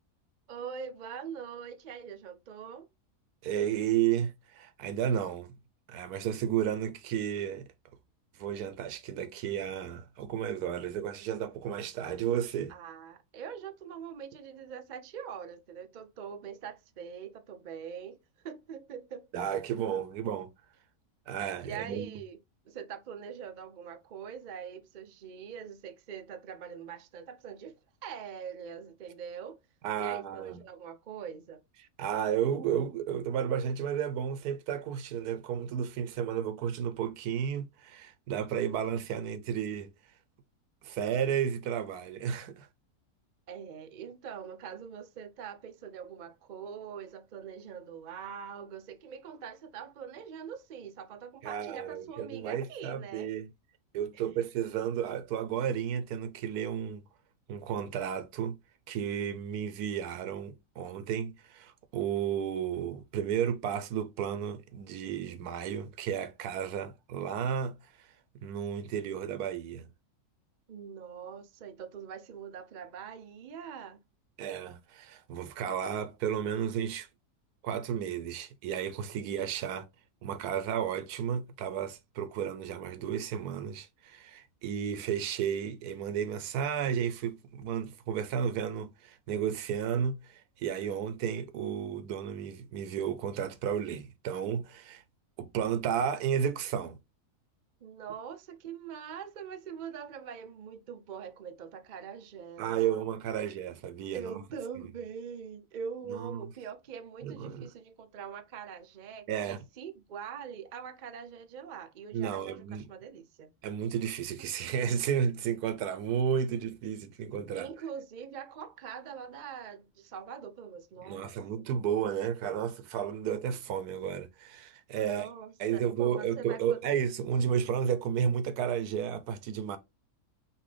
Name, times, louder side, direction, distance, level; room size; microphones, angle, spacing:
voice 1, 0.5-2.9 12.7-18.2 18.4-19.3 21.6-22.4 22.6-29.6 30.0-31.6 43.5-53.3 70.7-74.0 79.2-79.3 97.8-103.0 103.4-103.5 104.1-113.5 117.5-121.3 124.9-127.0, right 7 dB, 60° right, 0.4 m, -43 dB
voice 2, 3.4-5.6 5.9-7.7 8.4-12.7 19.3-20.5 21.3-22.1 29.8-30.6 32.0-39.9 40.8-42.7 51.4-53.5 53.9-57.0 57.5-58.6 58.9-68.1 68.4-69.9 74.4-77.1 77.6-79.9 80.2-95.0 95.4-97.0 102.6-104.4 104.8-104.9 106.1-106.5 107.2-107.7 109.3-109.6 112.1-112.9 113.6-117.7 121.0-125.3 125.6-129.8, right 8 dB, 85° right, 1.2 m, -32 dB
5.7 x 2.6 x 3.3 m
omnidirectional pair, 1.6 m